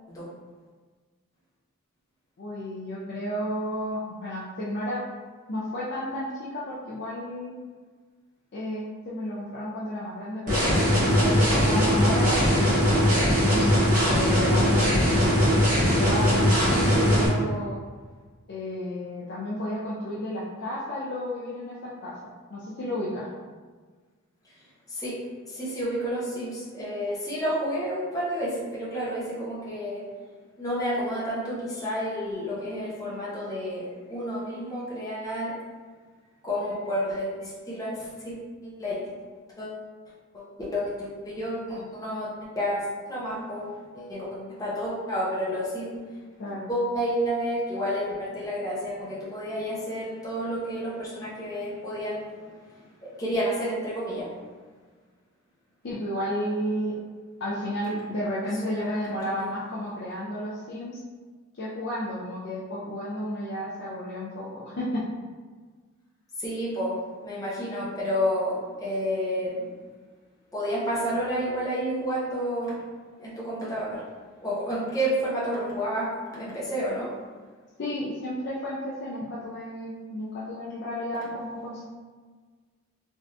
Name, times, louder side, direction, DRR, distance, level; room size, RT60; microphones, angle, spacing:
voice 1, 2.4-5.0 5.5-7.5 8.5-13.8 14.0-15.4 16.0-17.8 18.5-23.3 46.4-46.7 55.8-56.9 57.4-61.0 61.5-65.0 77.8-81.8, left 1 dB, 50° left, -7 dB, 0.4 m, -32 dB
sound 1, 10.5-17.3, equal, 35° right, 1.1 m, -21 dB
voice 2, 25.5-30.0 30.6-35.5 36.4-38.3 38.6-39.1 39.6-39.8 40.3-43.7 43.9-46.0 46.7-52.5 53.0-54.3 58.6-59.3 66.4-69.7 70.5-72.8 73.2-74.0 74.4-77.1, equal, 15° left, -8 dB, 0.7 m, -30 dB
3.3 x 2.6 x 2.5 m, 1.5 s
head